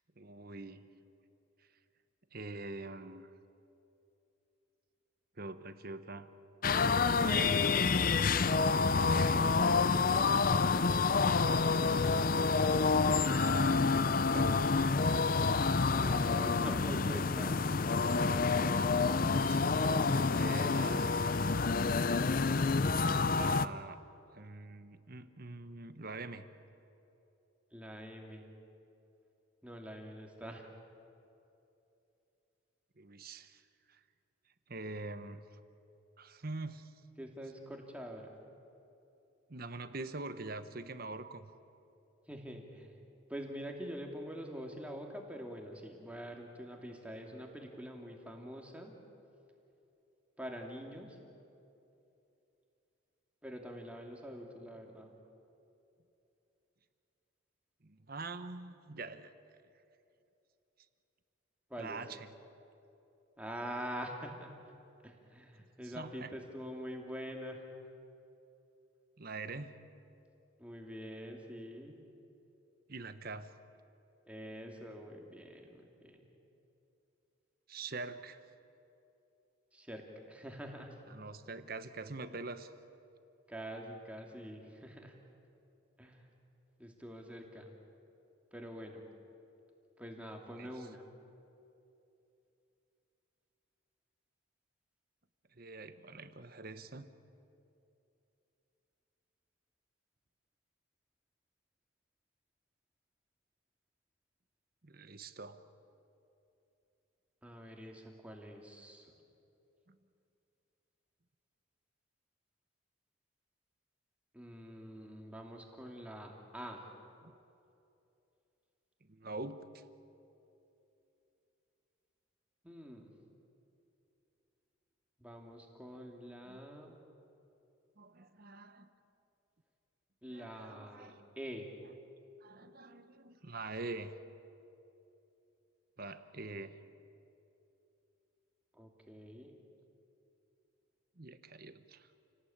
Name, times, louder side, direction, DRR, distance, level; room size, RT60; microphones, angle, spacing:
voice 1, 0.2-0.9 2.3-3.3 5.4-6.3 7.2-7.8 13.3-13.9 14.3-14.7 19.2-21.3 23.3-24.0 24.3-26.5 33.0-33.6 33.9-34.0 34.7-35.6 36.2-36.9 39.5-41.5 57.8-59.3 61.8-62.3 65.8-66.3 69.2-69.8 72.9-73.5 77.7-78.4 81.1-82.7 90.6-90.7 95.5-97.1 104.8-105.6 109.9-110.0 117.2-117.4 119.0-119.8 126.4-126.6 128.0-128.9 130.3-131.2 132.4-134.2 136.0-136.8 141.2-142.1, right 3 dB, 45° right, 11 dB, 1.0 m, -44 dB
sound 1, 6.6-23.7, left 4 dB, 45° left, 0.5 m, -28 dB
voice 2, 9.3-10.7 15.9-17.6 27.7-28.5 29.6-30.7 37.2-38.4 42.3-43.0 43.3-48.9 50.4-51.2 53.4-55.1 61.7-62.0 63.4-64.5 65.0-67.6 70.6-72.0 74.3-76.3 79.7-80.9 83.5-85.1 86.0-86.3 86.8-87.7 88.5-89.0 90.0-91.1 107.4-109.1 114.3-116.9 122.6-123.1 125.2-126.9 130.2-131.7 138.7-139.5, equal, 5° right, 1 dB, 2.5 m, -45 dB
29.0 x 18.5 x 8.8 m, 2.8 s
head